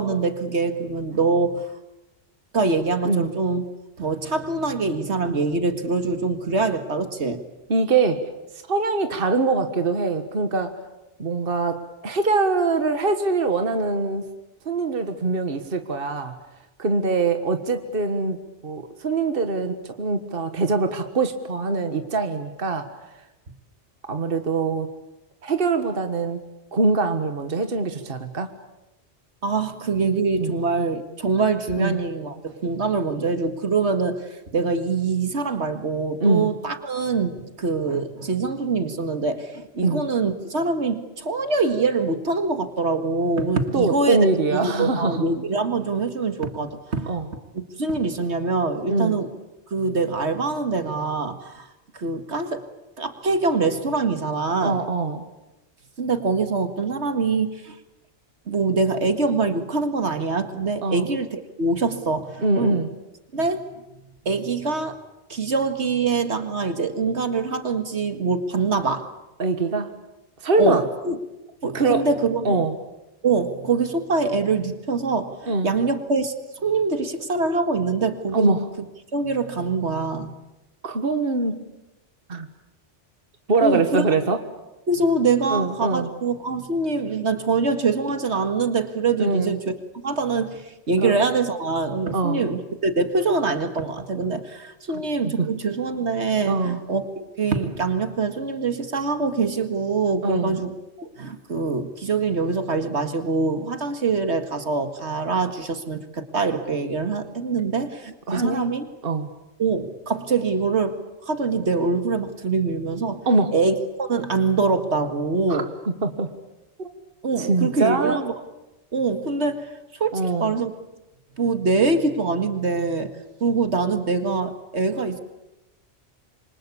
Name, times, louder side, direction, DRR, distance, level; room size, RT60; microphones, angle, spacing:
voice 1, 0.0-1.7 2.5-3.6 4.0-7.4 29.4-47.1 47.8-49.3 49.7-51.7 51.9-52.7 53.0-54.8 56.0-57.7 58.5-62.8 63.3-63.7 64.3-65.0 65.3-69.1 70.6-71.2 71.6-72.6 73.2-76.3 76.6-78.6 79.1-80.3 83.6-84.0 84.9-89.7 90.0-108.8 109.6-111.0 111.2-113.2 113.5-115.7 117.2-118.3 118.9-119.7 120.0-120.7 121.4-123.1 123.4-125.2, right 4 dB, 70° right, 8 dB, 2.2 m, -24 dB
voice 2, 7.7-8.2 8.7-10.8 11.2-14.2 14.7-16.3 16.8-22.9 24.1-24.9 25.4-26.4 26.7-28.5 30.4-30.5 31.8-32.0 36.2-36.5 39.8-40.0 43.7-45.2 47.1-47.3 48.9-49.2 54.6-55.3 60.8-61.1 62.4-62.9 69.4-69.9 70.4-70.9 71.7-72.1 72.5-72.7 75.5-75.7 78.3-78.7 80.8-81.6 82.3-82.5 83.5-84.4 85.5-86.1 89.2-89.5 91.0-91.2 92.1-92.4 95.3-95.5 96.5-96.8 100.2-100.6 108.3-108.7 109.0-109.3 113.3-113.6 115.5-115.6 116.0-116.3 116.8-116.9 117.4-118.2 120.1-120.5, right 3 dB, 50° right, 8 dB, 1.8 m, -23 dB
27.0 x 25.0 x 8.5 m, 0.96 s
omnidirectional pair, 1.2 m